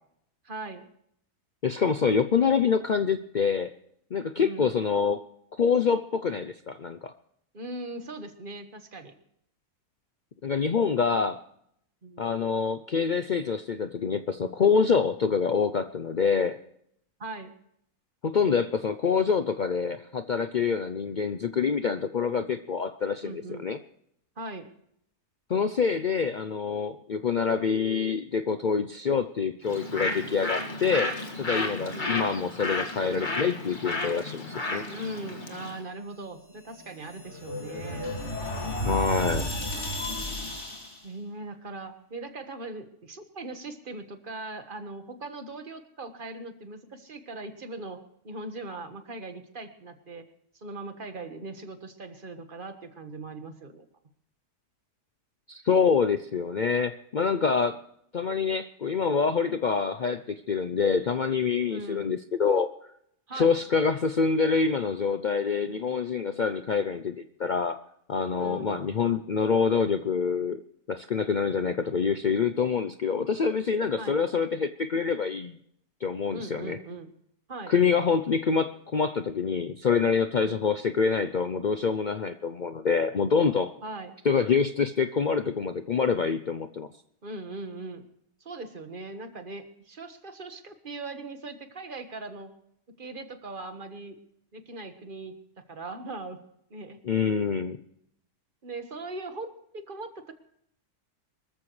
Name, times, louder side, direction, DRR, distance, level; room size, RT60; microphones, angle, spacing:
voice 1, 0.4-0.9 4.4-4.7 7.5-9.1 10.9-11.3 12.0-12.3 17.2-17.5 23.2-23.6 24.4-24.7 31.7-32.2 34.9-38.1 41.0-50.3 50.5-53.8 61.7-62.1 63.3-63.5 68.4-68.8 74.0-74.2 76.3-77.1 77.5-77.7 80.4-80.6 83.8-84.2 87.2-88.0 88.4-92.5 93.0-94.1 94.5-96.4 96.7-97.0 98.6-100.3, right 2 dB, 35° right, 7 dB, 1.6 m, -40 dB
voice 2, 1.6-3.7 4.1-5.2 5.6-7.1 10.4-11.4 12.2-16.6 18.2-23.8 25.5-34.8 38.8-39.5 55.5-57.8 58.1-62.9 63.3-67.8 68.1-70.6 70.9-75.6 76.0-76.8 77.7-83.7 84.2-86.9 97.0-97.8, left 5 dB, 90° left, 10 dB, 0.4 m, -26 dB
Bird, 29.6-35.8, left 2 dB, 30° left, 2.1 m, -32 dB
sound 1, 36.5-41.0, left 1 dB, 45° left, 3.2 m, -33 dB
24.0 x 14.0 x 3.2 m, 0.72 s
omnidirectional pair, 1.7 m